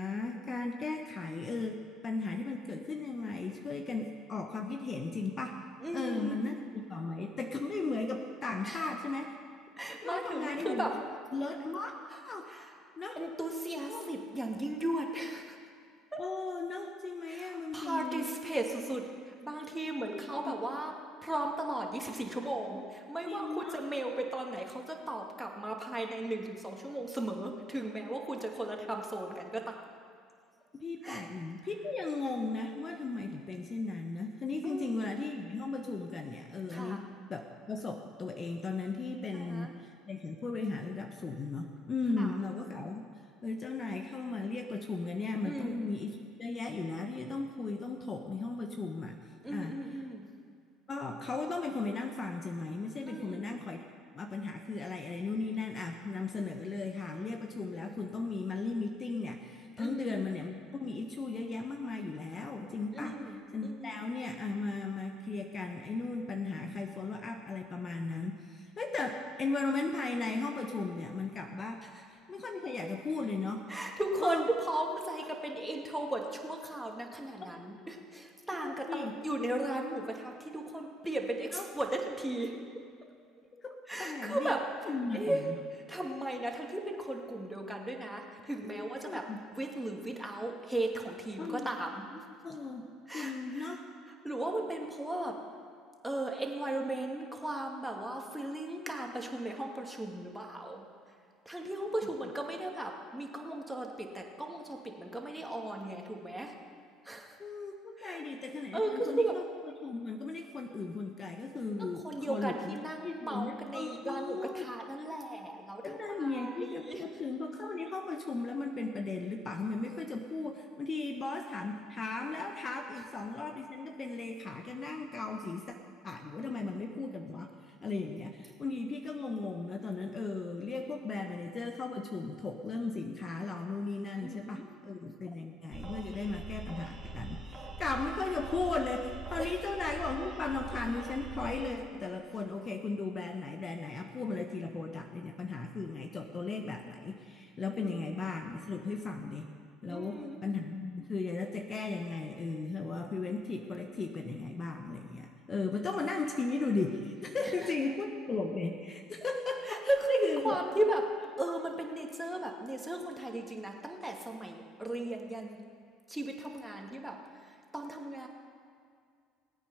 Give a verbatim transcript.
การแก้ไขเออปัญหาที่มันเกิดขึ้นยังไงช่วยกันออกความคิดเห็นจริงปะเออมันน่าจะดีกว่าไหมแต่ก็ไม่เหมือนกับต่างชาติใช่ไหมมาถึงคือแบบเลิศมากเนาะเป็นตัวเสียสิบอย่างยิ่งยวดโอ้เนาะจริงไหมอ่ะมัน participate สุดๆบางทีเหมือนเขาแบบว่าพร้อมตลอดยี่สิบสี่ชั่วโมงไม่ว่าคุณจะเมลไปตอนไหนเขาจะตอบกลับมาภายใน หนึ่งถึงสอง ชั่วโมงเสมอถึงแม้ว่าคุณจะคนละไทม์โซนกันก็ตามพี่แปลกพี่ก็ยังงงนะว่าทำไมถึงเป็นเช่นนั้นนะทีนี้จริงๆเวลาที่อยู่ในห้องประชุมกันเนี่ยเออนี่แบบประสบตัวเองตอนนั้นที่เป็นในถึงผู้บริหารระดับสูงเนาะอืมเราก็กล่าวเออเจ้านายเข้ามาเรียกประชุมกันเนี่ยมันต้องมีเยอะแยะอยู่แล้วที่จะต้องคุยต้องถกในห้องประชุมอ่ะอ่าก็เขาก็ต้องเป็นคนไปนั่งฟังใช่ไหมไม่ใช่เป็นคนไปนั่งคอยมาปัญหาคืออะไรอะไรนู่นนี่นั่นอ่ะนำเสนอเลยค่ะเรียกประชุมแล้วคุณต้องมีมันลี่มีติ้งเนี่ยทั้งเดือนมันเนี่ยต้องมีอิชชูเยอะแยะมากมายอยู่แล้วจริงปะฉะนั้นแล้วเนี่ยอ่ะมามาเคลียร์กันไอ้นู่นปัญหาใคร follow up อะไรประมาณนั้นแต่ environment ภายในห้องประชุมเนี่ยมันกลับว่าไม่ค่อยมีใครอยากจะพูดเลยเนาะทุกคนพร้อมใจกันเป็น introvert ชั่วคราวณขณะนั้นต่างกันอยู่ในร้านหมูกระทะที่ทุกคนเปลี่ยนเป็น extrovert ได้ทันทีคือแบบทำไมนะทั้งที่เป็นคนกลุ่มเดียวกันด้วยนะถึงแม้ว่าจะแบบ with หรือ without head ของทีมก็ตามเนาะหรือว่ามันเป็นเพราะว่าแบบเออ environment ความแบบว่า feeling การประชุมในห้องประชุมหรือเปล่าทั้งที่ห้องประชุมมันก็ไม่ได้แบบมีกล้องวงจรปิดแต่กล้องวงจรปิดมันก็ไม่ได้ออนไงถูกไหมใช่ดิแต่ขณะนี้คนที่เข้าประชุมมันก็ไม่ได้คนอื่นคนไกลก็คือคนเดียวกันที่นั่งเมากันในร้านหมูกระทะนั่นแหละเราได้ไงที่จะพูดถึงพอเข้าในห้องประชุมแล้วมันเป็นประเด็นหรือเปล่าทำไมไม่ค่อยจะพูดบางทีบอสถามถามแล้วถามอีกสองรอบดิฉันก็เป็นเลขาก็นั่งเกาศีรษะอ่านว่าทำไมมันไม่พูดกันวะอะไรอย่างเงี้ยบางทีพี่ก็งงๆนะตอนนั้นเออเรียกพวกแบรนด์แมเนเจอร์เข้าประชุมถกเรื่องสินค้าเราโน่นนี่นั่นใช่ปะเออเป็นยังไงเพื่อจะได้มาแก้ปัญหากันกลับไม่ค่อยจะพูดเลยตอนนี้เจ้านายบอกว่าความรำคาญดิฉันพอยต์เลยแต่ละคนโอเคคุณดูแบรนด์ไหนแบรนด์ไหนอ่ะพูดมาเลยทีละโปรดักต์เนี่ยปัญหาคือไงจดตัวเลขแบบไหนแล้วเป็นยังไงบ้างสรุปให้ฟังดิแล้วปัญหาคืออยากจะแก้ยังไงเออแต่ว่า preventive corrective เป็นยังไงบ้างอะไรอย่างเงี้ยเออมันต้องมานั่งชี้ดูดิจริงๆพูดตลกเลยคือความที่แบบเออมันเป็นเนเจอร์แบบเนเจอร์คนไทยจริงๆนะตั้งแต่สมัยเรียนยันชีวิตทำงานที่แบบตอนทำงาน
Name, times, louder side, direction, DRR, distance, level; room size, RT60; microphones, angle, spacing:
voice 1, 0.0-5.6 5.9-9.4 10.0-10.9 11.3-11.9 12.2-12.5 13.0-13.2 13.9-14.1 16.2-18.2 20.1-20.5 23.3-23.8 30.8-43.0 43.4-49.2 49.5-49.7 50.9-53.8 54.1-63.1 63.5-71.8 72.3-73.7 74.2-74.4 78.6-79.1 81.5-81.6 83.5-84.6 84.8-85.5 88.7-89.4 91.4-91.7 92.4-92.9 93.1-93.8 107.4-109.4 109.8-114.7 115.8-125.8 126.0-149.5 149.8-160.6, left 3 dB, 35° left, 4 dB, 1.2 m, -36 dB
voice 2, 5.8-6.4 8.6-8.9 9.8-10.9 12.1-12.2 12.5-12.8 13.2-15.6 16.1-16.3 17.3-20.9 21.2-29.8 31.0-31.2 34.6-35.0 36.7-37.0 39.3-39.7 42.2-42.4 45.4-45.8 49.4-50.3 53.1-53.4 59.8-60.2 62.9-64.1 71.9-72.0 73.7-82.5 83.9-85.4 85.7-92.2 93.1-93.8 94.2-95.4 96.0-100.9 101.5-106.5 107.0-107.4 108.0-108.3 108.7-109.4 111.8-117.0 134.2-134.7 139.4-139.5 147.8-148.1 149.9-150.4 157.4-157.7 159.6-161.0 161.3-165.6 166.1-168.3, right 1 dB, 5° right, 1 dB, 2.4 m, -36 dB
sound 1, 135.7-141.7, right 3 dB, 35° right, 2.1 m, -43 dB
19.5 x 8.8 x 5.7 m, 2.2 s
hypercardioid pair, 70°, 0 cm